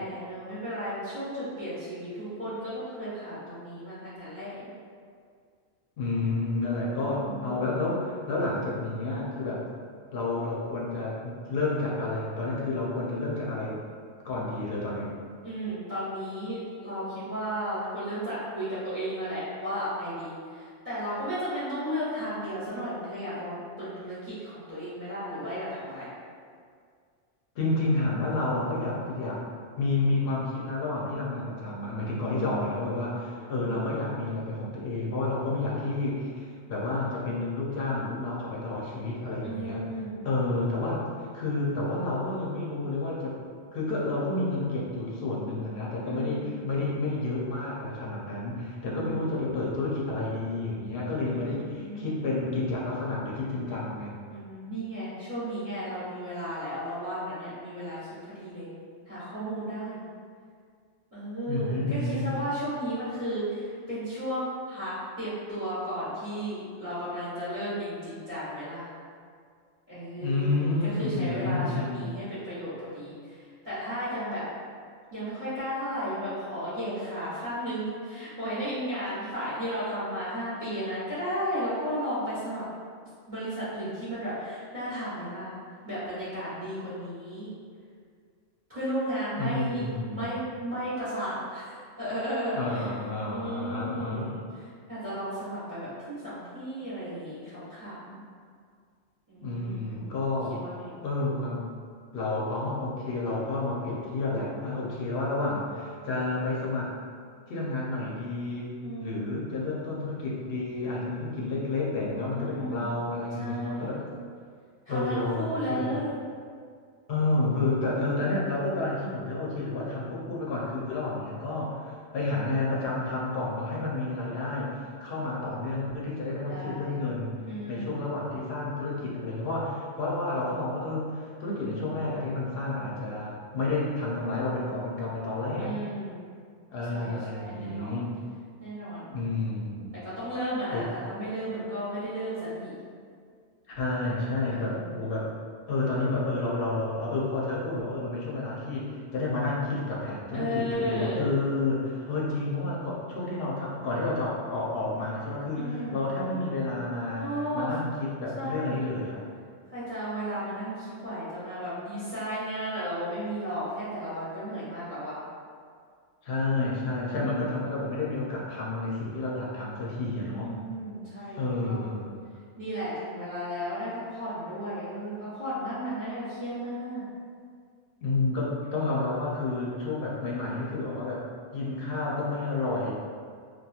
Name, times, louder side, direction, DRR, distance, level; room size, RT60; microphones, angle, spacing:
voice 1, 0.0-4.7 7.1-7.8 15.4-26.1 32.2-32.8 33.6-34.2 39.4-40.2 46.0-46.6 48.8-49.3 51.3-52.5 54.3-58.7 59.0-60.0 61.1-68.9 69.9-74.4 75.1-82.6 83.3-85.5 85.8-87.5 88.7-92.9 93.3-94.4 94.9-98.2 99.3-100.2 100.5-100.9 108.8-109.5 112.3-113.0 113.4-114.0 114.8-116.2 117.9-118.4 126.4-127.0 127.5-128.0 135.6-136.2 136.9-138.0 138.6-139.1 140.0-142.8 144.5-145.0 150.3-151.2 155.5-156.1 157.2-157.8 158.4-158.9 159.7-165.2 167.1-167.6 170.4-171.4 171.6-171.9 172.6-177.0, equal, 30° right, -13 dB, 0.9 m, -34 dB
voice 2, 6.0-9.6 10.1-13.8 14.2-15.1 27.6-29.4 29.8-39.8 40.2-41.0 41.3-43.3 43.7-54.1 61.5-62.3 70.2-72.0 89.4-90.3 92.5-94.3 99.4-100.6 101.0-101.7 102.1-106.9 107.5-108.7 109.0-114.0 114.9-115.9 117.1-124.8 125.0-127.4 127.7-135.7 136.7-138.1 139.1-139.9 140.7-140.9 143.8-145.3 145.7-157.3 157.5-159.2 166.2-170.5 171.2-172.1 178.0-181.2 181.5-182.9, left 2 dB, 60° left, -4 dB, 0.7 m, -30 dB
2.9 x 2.3 x 2.3 m, 2.1 s
omnidirectional pair, 1.2 m